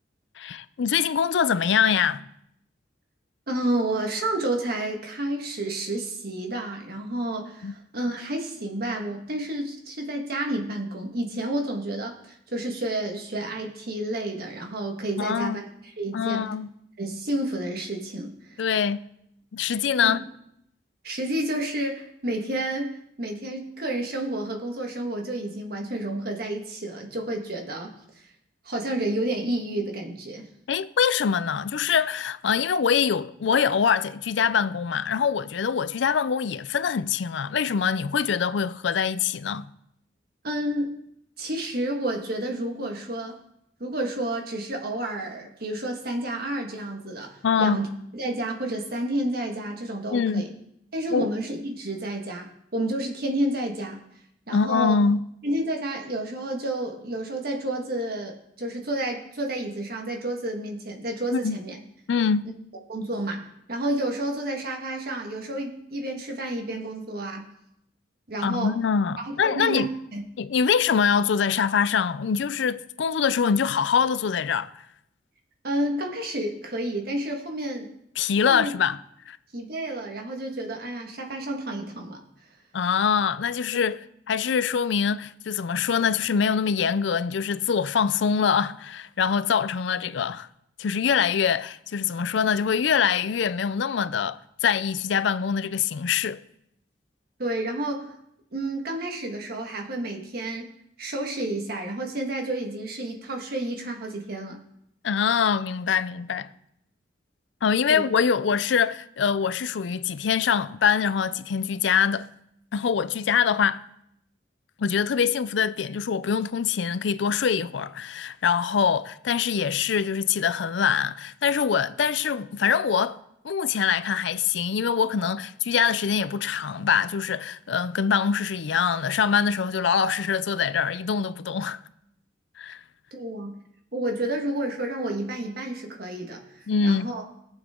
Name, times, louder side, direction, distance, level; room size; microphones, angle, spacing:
voice 1, 0.4-2.2 7.6-7.7 15.2-15.6 16.1-16.7 18.6-19.0 19.5-20.2 30.7-39.7 47.4-47.9 50.1-50.5 51.1-51.3 54.5-55.2 61.3-61.6 62.1-62.4 68.4-69.9 70.4-74.7 78.2-79.0 79.3-79.4 82.7-84.0 84.3-90.5 90.8-96.4 105.0-106.5 107.6-112.3 112.7-113.8 114.8-123.2 123.4-131.8 132.6-132.8 136.7-137.1, left 7 dB, 70° left, 0.4 m, -24 dB
voice 2, 3.5-16.5 17.0-18.6 20.0-20.2 21.0-28.3 28.6-30.5 40.4-41.1 41.4-43.4 43.8-47.9 48.1-50.5 50.9-54.0 54.5-55.0 55.4-61.8 62.9-67.5 68.3-68.8 69.2-70.2 75.6-77.9 78.5-78.7 79.5-82.2 97.4-98.2 98.5-100.7 101.0-104.6 107.9-108.0 133.1-133.5 133.9-137.2, right 1 dB, 55° right, 1.6 m, -30 dB
18.0 x 7.2 x 3.7 m
head